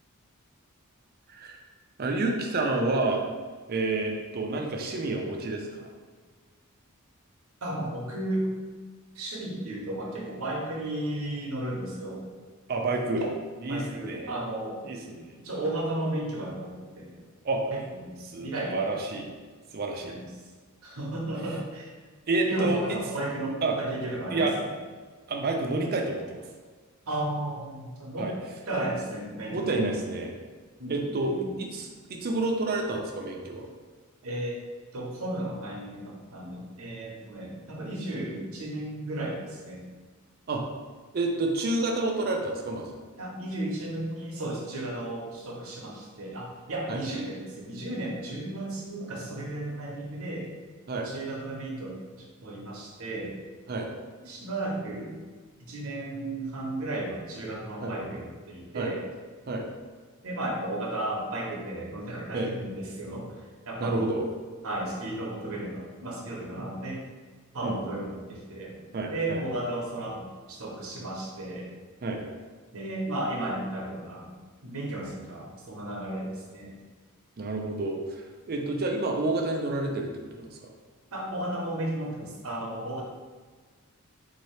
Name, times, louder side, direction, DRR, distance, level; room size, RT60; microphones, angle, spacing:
voice 1, 2.0-3.3 3.7-5.9 12.7-13.2 13.6-14.3 14.8-15.3 17.4-17.6 18.2-19.3 19.7-20.1 22.3-23.0 23.6-23.8 24.3-24.6 25.3-26.4 28.2-28.3 29.5-30.3 30.9-33.7 40.5-40.6 41.1-42.9 46.9-47.0 50.9-51.1 53.7-53.9 57.8-57.9 58.7-58.9 59.5-59.7 62.3-62.5 63.8-64.3 66.6-66.7 67.6-67.8 68.9-69.4 72.0-72.2 77.4-80.7, right 2 dB, 45° right, 2 dB, 0.4 m, -29 dB
voice 2, 7.6-8.5 9.1-12.3 13.7-14.8 15.4-17.2 17.7-18.7 20.1-20.3 20.8-21.9 22.5-24.5 27.1-28.3 28.7-29.9 30.8-31.5 34.2-34.6 34.9-39.8 43.2-50.5 51.0-53.4 54.2-55.2 55.6-59.0 60.2-63.3 63.7-64.0 64.6-67.0 67.5-68.8 69.1-71.7 72.7-74.3 74.6-76.8 81.1-83.0, right 1 dB, 70° right, -2 dB, 0.8 m, -34 dB
3.8 x 2.7 x 3.2 m, 1.4 s
head